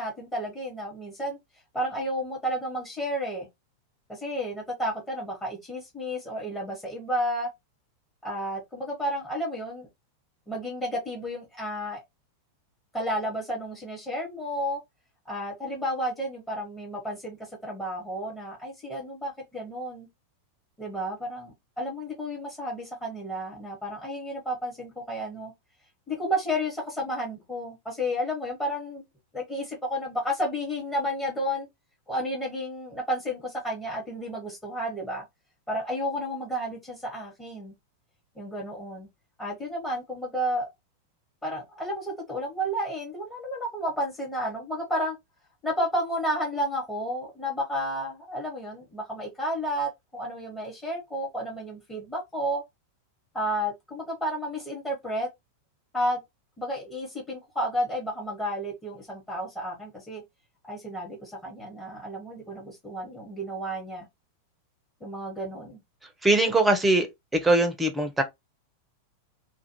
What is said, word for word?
Natin talaga, eh, na minsan parang ayaw mo talagang mag-share, eh. Kasi natatakot ka na baka i-tsismis or ilabas sa iba at kumbaga parang alam mo 'yun, maging negatibo yung, ah, kalalabasan nung shine-share mo at halimbawa diyan yung parang may mapansin ka sa trabaho na, "Ay si ano bakit gano'n?" 'Di ba? Parang alam mo hindi ko yung masabi sa kanila na parang, "Ay yun yung napapansin ko kaya ano." Hindi ko ma-share yun sa kasamahan ko kasi alam mo yun parang nag-iisip ako na baka sabihin naman niya dun kung ano yung naging napansin ko sa kanya at hindi magustuhan, 'di ba? Parang ayoko namang magalit siya sa akin, yung ganoon. At yun naman kumbaga parang alam mo sa totoo lang wala, eh, hindi wala naman akong mapansin na ano, kumbaga parang napapangunahan lang ako na baka alam mo yun, baka maikalat kung ano yung mai-share ko, kung ano man yung feedback ko at kumbaga parang ma-misinterpret at kumbaga iisipin ko kaagad, ay baka magalit yung isang tao sa akin kasi ay sinabi ko sa kanya na alam mo hindi ko nagustuhan yung ginawa niya, yung mga gano'n. Feeling ko kasi ikaw yung tipong ta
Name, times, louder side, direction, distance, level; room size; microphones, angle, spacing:
voice 1, 0.0-1.4 1.7-3.5 4.1-7.5 8.2-9.9 10.5-12.0 12.9-14.8 15.3-20.1 20.8-25.5 26.1-29.0 29.3-31.7 32.1-35.2 35.7-37.7 38.3-39.1 39.4-40.7 41.4-45.2 45.6-52.6 53.3-55.3 55.9-56.2 56.6-60.2 60.7-64.1 65.0-65.8, equal, 10° left, 1.0 m, -32 dB
voice 2, 66.2-67.1 67.3-68.2, right 2 dB, 10° right, 0.6 m, -21 dB
2.4 x 2.1 x 2.8 m
figure-of-eight pair, 90°, 0 cm